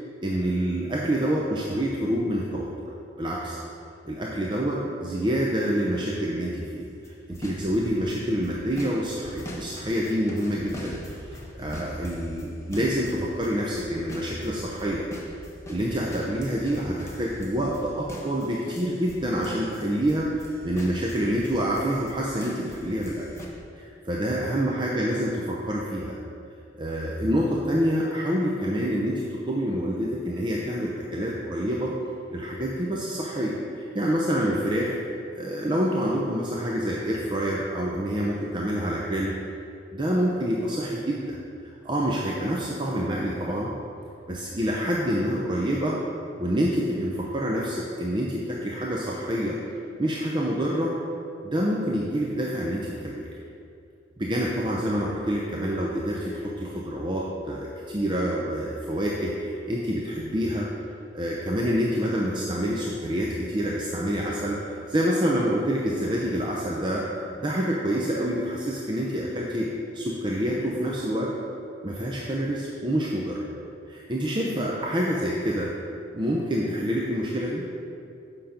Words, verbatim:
إن الأكل دوّة مش طريقة هروب من التوتر، بالعكس الأكل دوّة زيادة للمشاكل اللي أنتِ فيها، أنتِ بتزوّدي المشاكل المادية والصحية، الصحية دي مهمة جدًا. آآ ال لازم تفكّري نَفْسِك إن المشاكل الصحية اللي أنتِ هتعمليها دي هتحتاج وقت أطول بكتير جدًا عشان تحلّيها من المشاكل اللي أنتِ واقعة فيها وحاسة إن أنتِ بتحلّيها بالأكل، فده أهم حاجة لازم تفكّري فيها. آآ النقطة التانية حاولي كمان إن أنتِ تطلبي من والدتِك إن هي تعمل أكلات قريّبة للحاجات دي بس صحية، يعني مثلًا الفراخ آآ لو أنتم عندكم مثلًا حاجة زي الair fryer أو إن هي ممكن تعملها على grill ده ممكن يبقى صحّي جدًا، آه مش هيبقى نفس طعم المقلي طبعًا، بس إلى حدٍ ما قريّبة، وإن أنتِ تبقي مفكّرة نفسِك إن أنتِ بتاكلي حاجة صحية مش حاجة مضرة، ده ممكن يدّي لِك دافع إن أنتِ تكمّلي. بجانب طبعًا زي ما أنا قُلت لِك كمان لو قدرتِ تحطّي خضروات كتيرة وفواكه أنتِ بتحبيها، آآ كمان إن أنتِ بدل ما تستعملي سكريات كتيرة استعملي عسل، زي مثلًا لمّا قُلت لِك الزبادي بالعسل ده، ده حاجة كويسة أوي بتحسّسِك إن أنتِ أكلتِ سكريات وفي نفس الوقت ما فيهاش calories ومش مضرة. أنتِ شايفة حاجة زي كده ممكن تحل لِك المشكلة دي؟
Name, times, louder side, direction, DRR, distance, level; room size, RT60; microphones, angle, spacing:
voice 1, 0.2-2.9 3.2-3.6 4.0-11.2 11.6-15.1 15.7-23.3 23.8-26.2 26.7-31.9 32.3-35.0 35.3-39.4 39.9-41.4 41.8-43.7 44.3-46.0 46.4-49.6 50.0-50.9 51.4-53.3 54.2-60.7 61.1-71.3 71.8-73.4 73.9-75.7 76.1-77.7, equal, 25° right, -3 dB, 0.6 m, -27 dB
sound 1, 7.0-8.2 8.4-14.5 14.8-22.1 22.4-23.5, equal, 15° left, 1.2 m, -42 dB
7.9 x 5.7 x 5.0 m, 2.6 s
head